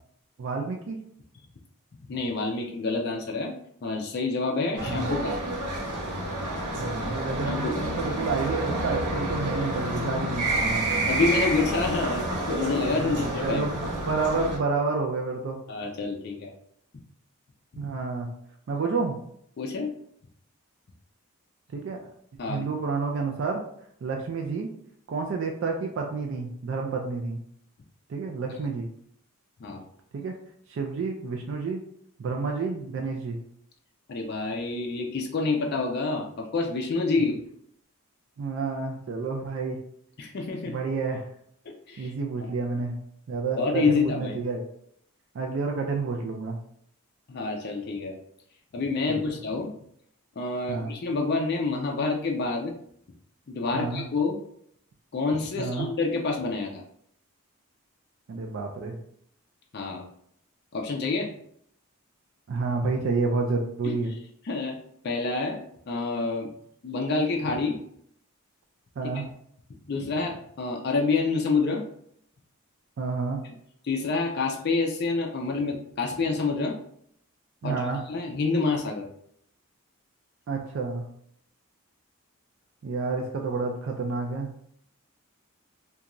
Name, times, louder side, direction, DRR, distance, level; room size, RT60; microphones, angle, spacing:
voice 1, 0.4-1.0 4.9-5.1 6.7-11.1 12.9-15.6 17.8-18.3 18.7-19.2 21.7-22.0 22.5-23.6 24.0-24.7 25.1-27.4 28.1-28.9 30.1-30.3 30.7-31.8 32.2-33.4 38.4-39.8 40.6-41.2 42.0-43.0 43.3-44.6 45.3-46.6 49.1-49.4 50.7-50.9 53.7-54.0 55.6-55.9 58.3-59.0 62.5-64.1 69.0-69.2 73.0-73.4 77.6-78.0 80.5-81.1 82.8-84.5, right 4 dB, 55° right, 2 dB, 0.3 m, -29 dB
voice 2, 2.1-3.5 3.8-5.4 7.5-7.9 9.1-9.2 11.1-13.6 15.7-16.5 19.6-19.9 22.4-22.6 29.6-29.8 34.1-37.4 40.2-40.8 41.9-42.1 42.4-42.5 43.6-44.4 47.3-48.1 48.7-49.7 50.4-52.7 53.5-54.4 55.1-56.8 59.7-60.1 60.7-61.3 63.8-63.9 64.5-64.8 65.0-65.6 65.9-66.5 66.8-67.8 69.1-69.3 69.9-71.8 73.8-76.8 77.6-79.1, left 3 dB, 45° left, 1 dB, 0.4 m, -28 dB
sound 1, 4.8-14.6, right 1 dB, 90° right, 0.8 m, -29 dB
2.5 x 2.2 x 2.9 m, 0.68 s
head